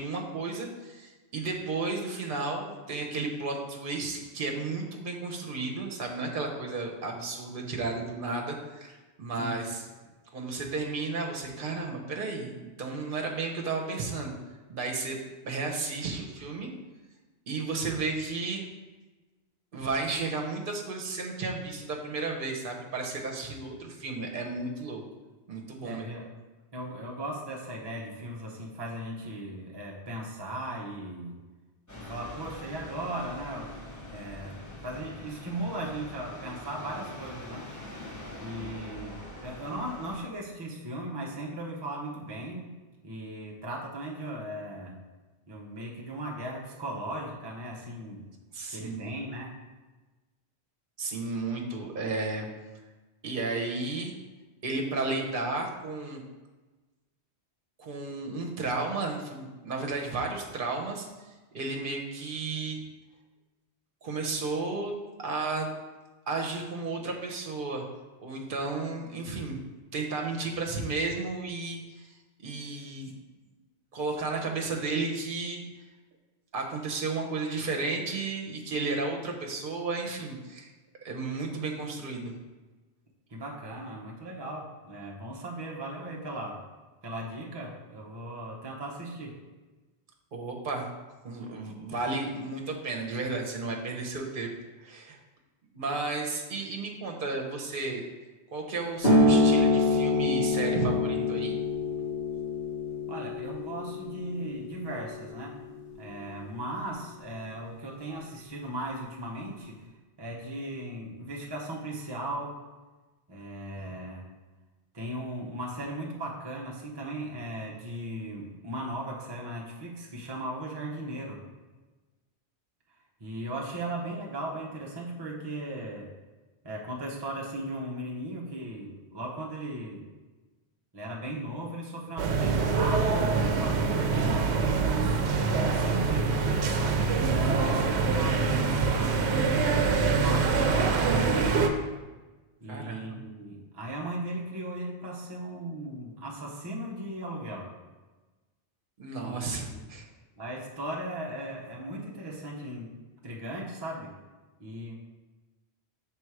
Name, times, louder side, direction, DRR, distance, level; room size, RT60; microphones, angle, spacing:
voice 1, 0.0-9.8 10.3-14.4 14.7-15.2 15.4-16.7 17.5-18.6 19.7-25.0 25.5-26.1 48.5-49.2 51.0-52.5 53.2-54.1 54.6-56.2 57.8-61.1 61.5-62.8 64.0-64.9 65.2-65.7 66.3-67.8 68.2-69.6 69.9-72.1 72.4-73.1 73.9-75.6 76.5-80.7 81.0-82.3 90.3-90.9 91.2-94.5 94.8-95.2 95.7-98.1 98.5-101.5 113.8-114.0 142.7-143.2 149.0-150.1, right 3 dB, 55° right, 1 dB, 1.0 m, -33 dB
voice 2, 25.8-26.3 26.7-31.4 31.9-37.7 38.4-42.8 43.0-45.0 45.5-48.3 48.7-49.5 83.3-86.6 87.0-89.4 103.1-105.6 106.0-109.9 110.2-112.6 113.3-114.3 114.9-121.4 123.2-126.1 126.6-130.1 130.9-135.3 135.7-139.4 139.9-140.9 142.6-147.7 149.2-149.8 150.4-152.9 153.2-154.1 154.6-154.9, right 1 dB, 25° right, -2 dB, 0.8 m, -37 dB
sound 1, 31.9-40.2, left 1 dB, 15° left, 1.1 m, -44 dB
sound 2, 99.0-106.2, left 2 dB, 65° left, 1.7 m, -26 dB
sound 3, 132.2-141.7, right 4 dB, 80° right, 0.9 m, -25 dB
6.1 x 3.4 x 4.6 m, 1.2 s
omnidirectional pair, 1.1 m